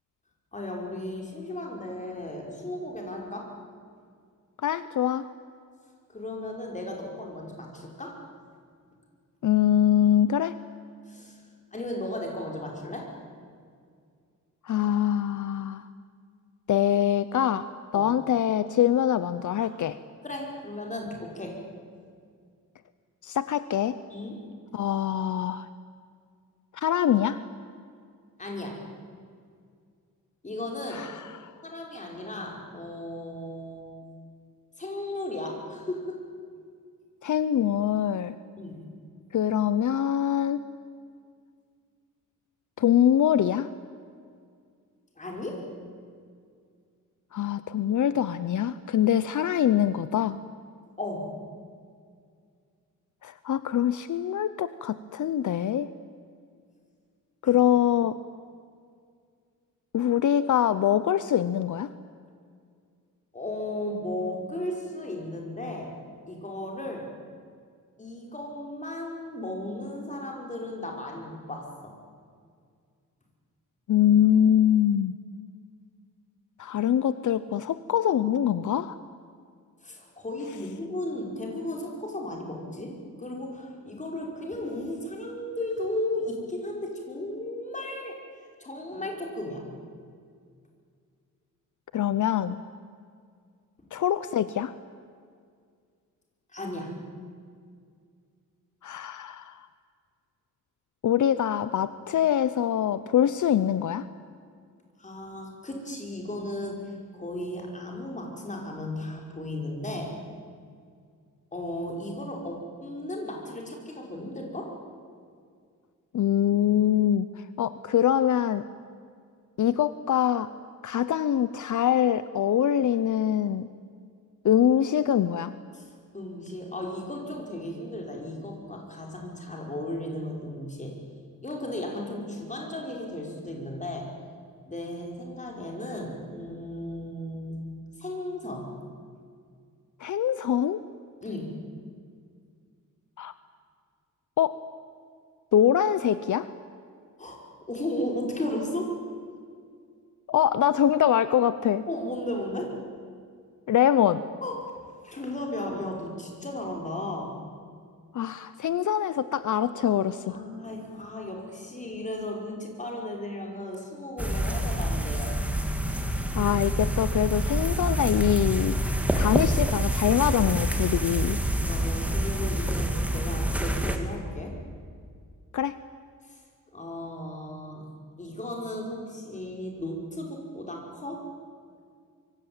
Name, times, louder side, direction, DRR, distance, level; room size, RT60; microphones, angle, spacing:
voice 1, 0.5-3.5 6.1-8.2 11.1-11.4 11.7-13.1 17.9-18.1 19.6-19.7 20.2-21.6 24.1-24.5 28.4-28.8 30.4-31.0 31.6-34.0 34.8-36.2 38.6-38.8 45.2-45.6 51.0-51.3 63.3-65.9 66.2-67.1 68.0-72.0 79.8-88.2 88.6-89.6 96.5-96.9 105.0-110.1 111.5-114.7 125.7-131.0 131.4-134.1 134.7-137.6 138.0-138.7 141.2-141.5 147.2-147.4 147.7-149.0 151.9-152.8 154.4-154.5 155.0-157.3 160.2-165.4 171.4-174.5 176.3-176.4 176.7-177.9 178.2-181.3, left 1 dB, 25° left, 0 dB, 5.4 m, -35 dB
voice 2, 4.6-5.3 9.4-10.6 14.6-15.9 16.7-20.0 23.2-24.0 24.7-25.7 26.7-27.4 30.9-31.5 37.2-38.4 39.3-40.6 42.8-43.7 47.3-50.4 53.2-55.9 57.4-58.2 59.9-61.9 73.9-75.2 76.6-79.0 91.9-92.6 93.9-94.7 98.8-99.7 101.0-104.1 116.1-118.6 119.6-120.5 120.8-123.7 124.4-125.5 140.0-140.8 143.2-143.3 144.4-144.6 145.5-146.5 150.3-151.8 153.7-154.2 158.1-160.4 165.9-166.1 166.3-168.8 169.2-171.4 175.5-175.7, left 10 dB, 70° left, 14 dB, 0.8 m, -24 dB
sound 1, 164.2-174.0, equal, 5° right, 2.4 m, -27 dB
25.5 x 23.5 x 8.9 m, 2.2 s
wide cardioid pair, 150°, 31 cm